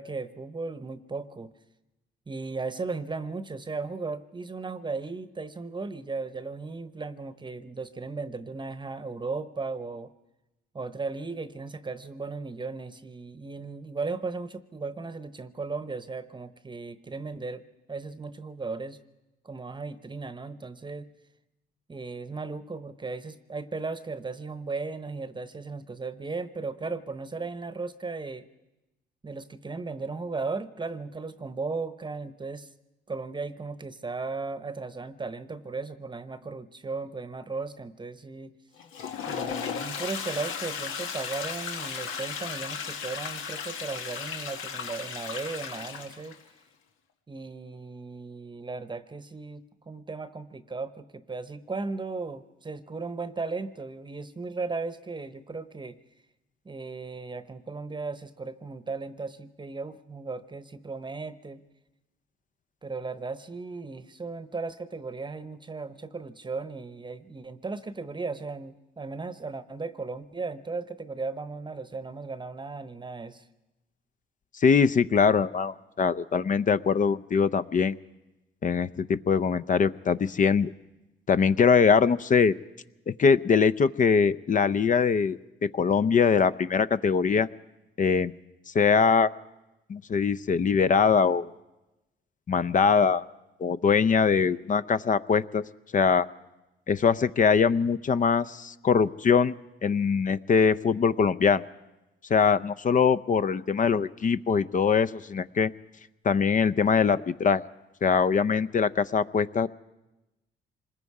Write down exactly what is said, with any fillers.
que de fútbol muy poco. Y a veces los inflan mucho, o sea, un jugador hizo una jugadita, hizo un gol y ya, ya los inflan, como que los quieren vender de una vez a Europa o a otra liga y quieren sacar sus buenos millones. Y, y en- igual eso pasa mucho, igual con la selección Colombia, o sea, como que quieren vender a veces muchos jugadores como baja vitrina, ¿no? Entonces eh, es maluco porque a veces hay pelados que de verdad sí son buenos y de verdad sí hacen las cosas bien, pero claro, por no estar ahí en la rosca de, de los que quieren vender a un jugador, claro, nunca los convocan, entonces Colombia ahí como que está atrasado en talento por eso, por la misma corrupción, por la misma rosca, entonces sí, eh, por este lado que de pronto pagaron los treinta millones que cobran, creo que para jugar en la segunda, en la B o en la A, no sé, y la verdad que sí, es un tema complicado porque pues así cuando se descubre un buen talento y es muy rara vez que yo creo que eh, acá en Colombia se descubre como un talento así que diga, "Uf, un jugador que sí promete, pero la verdad sí, eso en todas las categorías hay mucha, mucha corrupción y, hay- y en todas las categorías, o sea, en- al menos hablando de Colombia, en todas las categorías vamos mal, o sea, no hemos ganado nada ni nada de eso. Sí, sí, claro, hermano. O sea, totalmente de acuerdo contigo también en este tipo de comentarios que estás diciendo. También quiero agregar, no sé, es que del hecho que la Liga de, de Colombia de la primera categoría eh, sea, ¿cómo se dice?, liberada o mandada o dueña de una casa de apuestas. O sea, eso hace que haya mucha más corrupción en este fútbol colombiano. O sea, no solo por el tema de los equipos y todo eso, sino es que también el tema del arbitraje. O sea, obviamente la casa de apuestas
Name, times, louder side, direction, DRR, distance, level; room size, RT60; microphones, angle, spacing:
voice 1, 0.0-1.5 2.3-10.1 10.7-17.6 17.9-19.0 19.4-21.1 21.9-28.5 29.2-32.7 33.1-38.5 39.3-46.4 47.3-56.0 56.6-61.6 62.8-73.5, right 4 dB, 25° right, 13 dB, 0.9 m, -36 dB
Toilet flush, 38.8-46.4, left 6 dB, 85° left, 1.5 m, -35 dB
voice 2, 74.5-78.0 78.6-80.7 81.3-82.5 83.1-87.5 88.0-88.3 88.7-89.3 89.9-91.5 92.5-93.2 93.6-95.6 95.9-96.3 96.9-99.5 99.8-101.6 102.3-105.7 106.2-107.6 108.0-109.7, left 6 dB, 40° left, 15 dB, 0.6 m, -22 dB
26.0 x 20.5 x 4.8 m, 1.0 s
cardioid pair, 90°, 20 cm